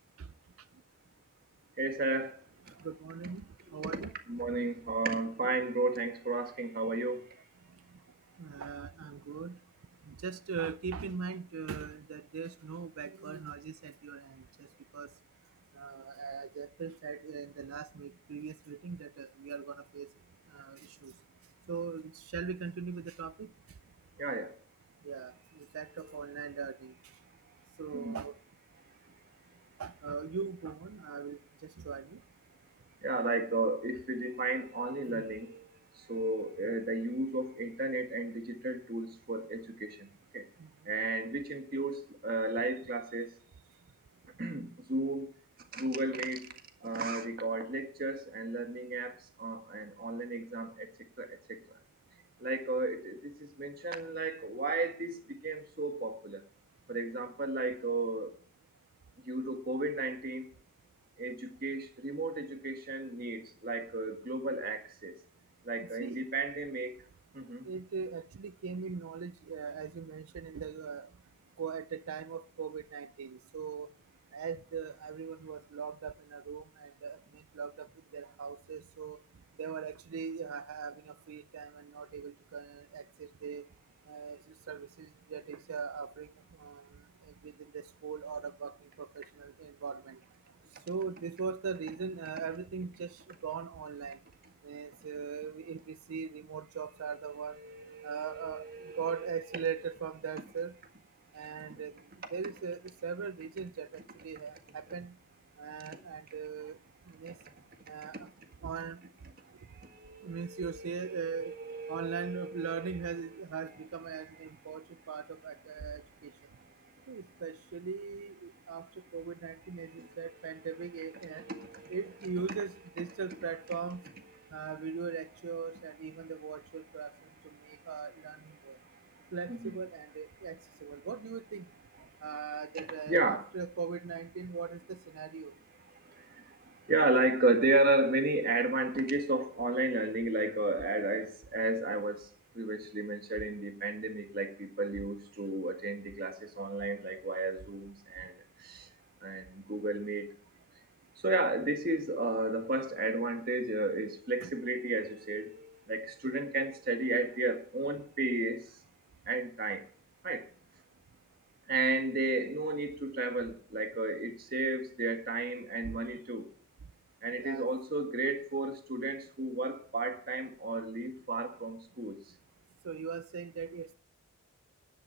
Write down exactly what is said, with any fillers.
Hey sir, Good morning. How are you? good morning. Uh, fine, bro. Thanks for asking. How are you? Uh, I'm good. Just uh, keep in mind uh, that there's no background noises at your end, just because, uh, as April said in the last meet, previous meeting, that uh, we are gonna face uh, issues. So, shall we continue with the topic? Yeah, yeah. Yeah, effect of online learning. Hmm. So, uh, you go on. I will just join you. Yeah, like uh, if we define online learning, so uh, the use of internet and digital tools for education, okay, and which includes uh, live classes, Zoom, Google Meet, uh, record lectures and learning apps, uh, and online exam, et cetera, et cetera. Like uh, it, this is mentioned like why this became so popular. For example, like uh, due to COVID nineteen, education, remote education needs like uh, global access. Like uh, in See, the pandemic, mhm. it uh, actually came in knowledge, uh, as you mentioned, in the uh, co- at the time of COVID nineteen. So, as the, everyone was locked up in a room and uh, means locked up in their houses, so they were actually uh, having a free time and not able to uh, access the uh, services that is uh, offering um, within the school or a working professional environment. So this was the reason uh, everything just gone online. Means, uh, if we see remote jobs are the one uh, uh, got accelerated from that self, and uh, there is uh, several reasons that actually ha- happen, uh, and uh, means uh, on means you say uh, online learning has has become an important part of ed- uh, education. So especially after COVID nineteen, as you said, pandemic, it, uh, it uses digital platforms, uh, video lectures, and even the virtual classrooms to make uh, learning more flexible and uh, accessible. What do you think? Uh, that uh, Yeah, after COVID nineteen, what is the scenario? yeah, like uh, there are many advantages of online learning. Like uh, as I, as I was previously mentioned in the pandemic, like people used to attend the classes online, like via Zooms and and Google Meet. So yeah, this is uh, the first advantage uh, is flexibility, as you said. Like student can study at their own pace and time, right? And they no need to travel. Like uh, it saves their time and money too. And it is Yes. also great for students who work part time or live far from schools. So you are saying that it's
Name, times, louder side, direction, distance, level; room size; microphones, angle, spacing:
voice 1, 1.8-2.4 4.3-7.2 24.2-24.5 27.9-28.2 33.0-35.7 36.1-40.5 40.9-43.3 44.4-45.3 45.7-46.5 46.8-50.9 51.2-51.6 52.4-53.3 53.6-56.4 56.9-58.3 59.3-60.5 61.2-65.1 65.7-66.9 67.3-67.7 97.6-99.6 101.7-101.8 107.3-107.4 109.8-113.0 120.0-120.2 121.2-122.0 124.4-124.5 129.5-129.7 133.1-133.4 136.0-142.3 142.5-148.9 149.2-150.3 151.2-158.6 159.3-159.8 160.2-160.4 161.7-166.5 167.2-172.2, right 2 dB, 45° right, 1.8 m, -33 dB
voice 2, 2.8-3.4 3.7-4.1 8.4-9.5 10.1-14.7 14.9-15.1 15.8-20.1 20.5-21.1 21.7-23.5 25.0-25.3 25.7-26.9 27.8-28.3 29.8-32.2 35.1-35.2 40.6-40.7 65.8-66.2 67.6-71.1 71.6-73.9 74.3-77.2 77.5-77.9 78.1-79.2 79.6-83.6 84.1-84.4 84.7-86.3 86.6-86.9 87.4-90.2 90.9-94.2 94.6-97.6 98.0-100.7 101.3-101.9 102.3-105.1 105.6-106.8 107.2-107.4 107.9-108.3 108.6-109.0 110.2-111.5 111.9-116.3 117.1-121.4 121.9-124.0 124.5-127.1 127.6-128.8 129.3-131.6 132.2-135.5 154.4-154.5 165.8-166.0 167.4-167.7 172.8-173.9, right 6 dB, 85° right, 0.5 m, -40 dB
11.0 x 10.0 x 5.8 m
head